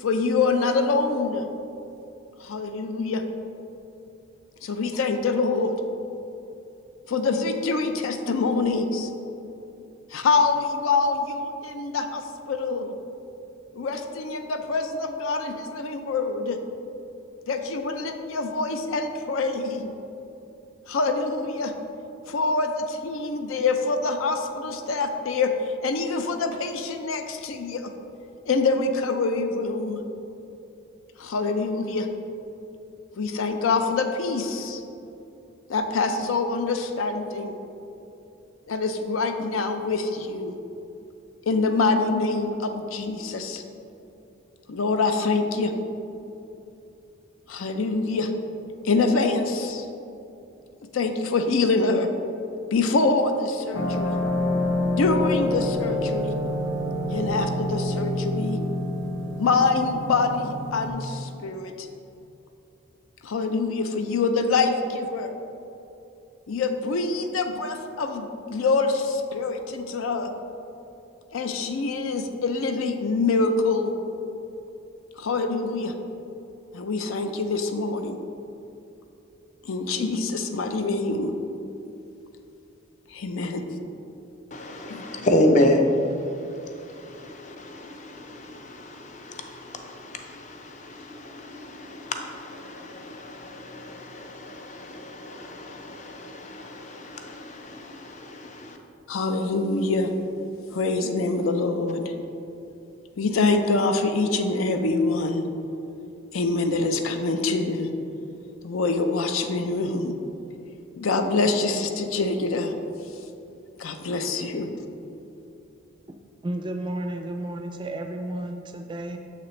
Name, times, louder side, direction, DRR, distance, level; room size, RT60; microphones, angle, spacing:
voice 1, 0.0-1.5 2.4-3.2 4.6-5.7 7.1-9.1 10.1-12.9 13.7-16.6 17.5-19.9 20.9-21.7 22.3-27.9 28.5-30.0 31.2-32.1 33.1-34.8 35.7-37.6 38.7-40.6 41.5-43.6 44.7-45.7 47.5-48.3 48.8-49.9 50.9-52.1 52.7-54.2 55.0-56.3 57.1-58.6 59.4-61.9 63.2-65.3 66.5-70.3 71.3-73.9 75.2-75.9 76.7-78.2 79.6-81.3 83.1-83.6 84.9-85.0 99.1-100.1 100.7-102.1 103.2-105.5 106.3-107.9 108.6-110.1 111.0-112.7 113.8-114.7, left 3 dB, 90° left, 7 dB, 0.5 m, -25 dB
sound 1, 53.7-60.9, left 1 dB, 70° left, 0.8 m, -27 dB
voice 2, 84.5-85.9 86.7-98.8, left 1 dB, 35° left, 4 dB, 0.5 m, -29 dB
voice 3, 116.4-119.2, right 1 dB, 25° right, 5 dB, 0.3 m, -32 dB
6.7 x 5.9 x 3.1 m, 2.8 s
head